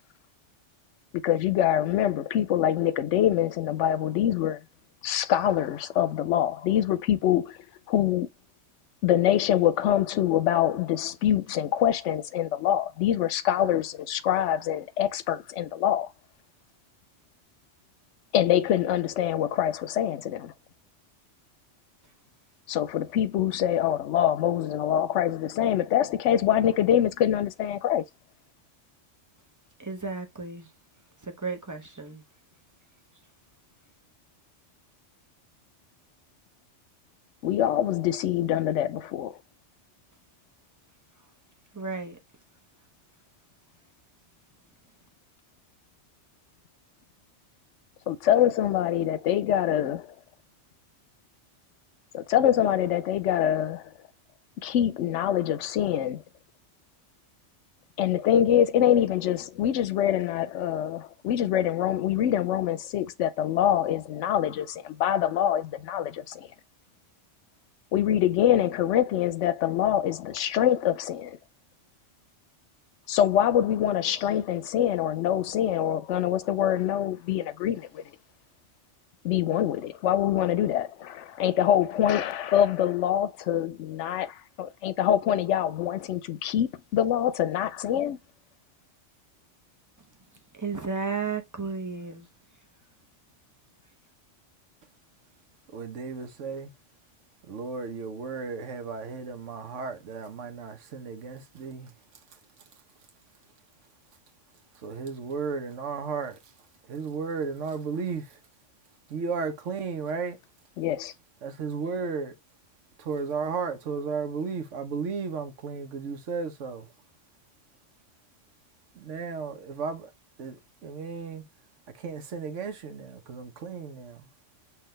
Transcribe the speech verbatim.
Because you got to remember, people like Nicodemus in the Bible, these were scholars of the law. These were people who the nation would come to about disputes and questions in the law. These were scholars and scribes and experts in the law. And they couldn't understand what Christ was saying to them. So for the people who say, oh, the law of Moses and the law of Christ is the same, if that's the case, why Nicodemus couldn't understand Christ? Exactly. It's a great question. We all was deceived under that before. Right. So telling somebody that they gotta, so telling somebody that they gotta keep knowledge of sin. And the thing is, it ain't even just, we just read in that, uh, we just read in Rome, we read in Romans six that the law is knowledge of sin. By the law is the knowledge of sin. We read again in Corinthians that the law is the strength of sin. So why would we want to strengthen sin or know sin or, I don't know, what's the word, know, be in agreement with it, be one with it? Why would we want to do that? Ain't the whole point of the law to not, ain't the whole point of y'all wanting to keep the law to not sin? Exactly. What David say? Lord, your word have I hid in my heart that I might not sin against thee. So his word in our heart, his word in our belief, ye are clean, right? Yes. That's his word towards our heart, towards our belief. I believe I'm clean because you said so. Now, if I, I mean, I can't sin against you now because I'm clean now.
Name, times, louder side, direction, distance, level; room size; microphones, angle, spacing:
voice 1, 1.1-4.6 5.0-7.6 7.9-8.3 9.0-16.1 18.3-20.5 22.7-28.0 37.4-39.4 48.1-50.1 52.1-53.9 54.6-56.2 58.0-66.5 67.9-71.4 73.1-78.0 79.2-88.2 110.8-111.1, left 11 dB, 85° left, 0.9 m, -25 dB
voice 2, 29.8-30.7 31.2-32.2 41.7-42.2 90.5-92.3, right 4 dB, 20° right, 0.8 m, -33 dB
voice 3, 95.7-96.7 97.5-101.9 104.8-106.4 106.9-108.4 109.1-110.4 111.4-112.3 113.0-116.9 119.0-120.1 120.4-121.4 121.9-124.2, right 5 dB, 85° right, 1.2 m, -34 dB
5.8 x 2.9 x 3.2 m
omnidirectional pair, 1.2 m